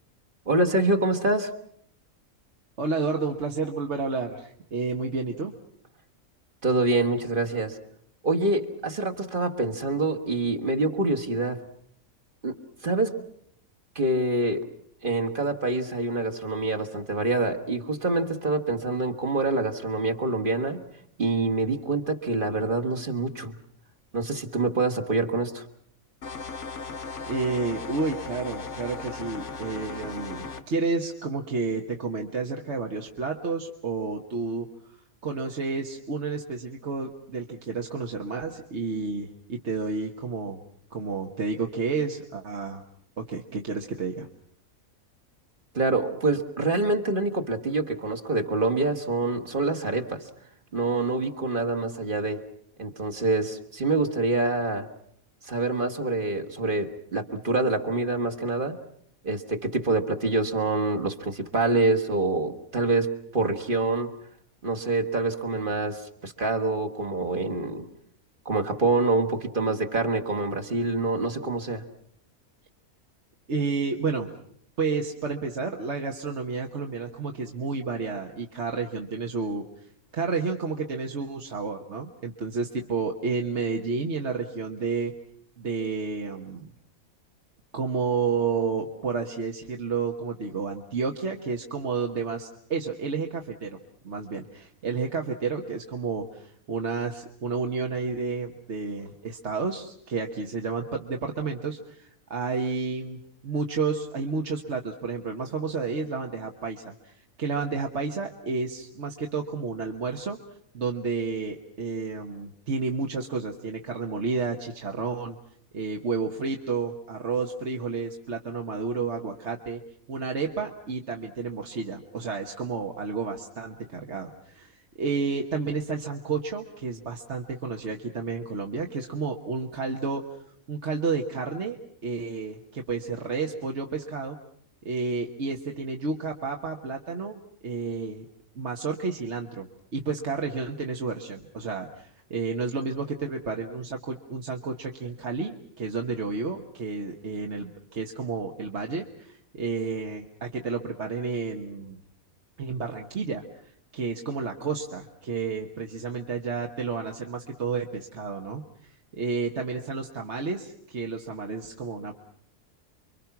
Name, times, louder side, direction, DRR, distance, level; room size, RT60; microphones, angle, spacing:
voice 1, 0.5-1.5 6.6-7.8 8.2-11.6 12.4-12.6 12.8-13.2 13.9-14.7 15.0-20.8 21.2-23.5 24.1-25.6 45.7-50.3 50.7-52.4 52.8-54.9 55.4-58.8 59.2-64.1 64.6-67.9 68.4-71.8, right 2 dB, 40° right, 4 dB, 1.6 m, -26 dB
voice 2, 2.8-5.5 27.3-34.7 35.2-40.6 40.9-42.8 43.2-44.3 73.5-74.3 74.8-79.9 80.1-85.1 85.6-86.7 87.7-93.8 94.0-110.4 110.7-115.4 115.7-119.8 120.1-130.2 130.7-131.8 132.0-134.4 134.8-138.2 138.5-139.7 139.9-152.0 152.6-153.5 153.9-162.1, right 4 dB, 55° right, 3 dB, 1.5 m, -31 dB
sound 1, 26.2-30.6, left 4 dB, 55° left, 1.6 m, -37 dB
29.5 x 23.5 x 5.9 m, 0.66 s
omnidirectional pair, 1.5 m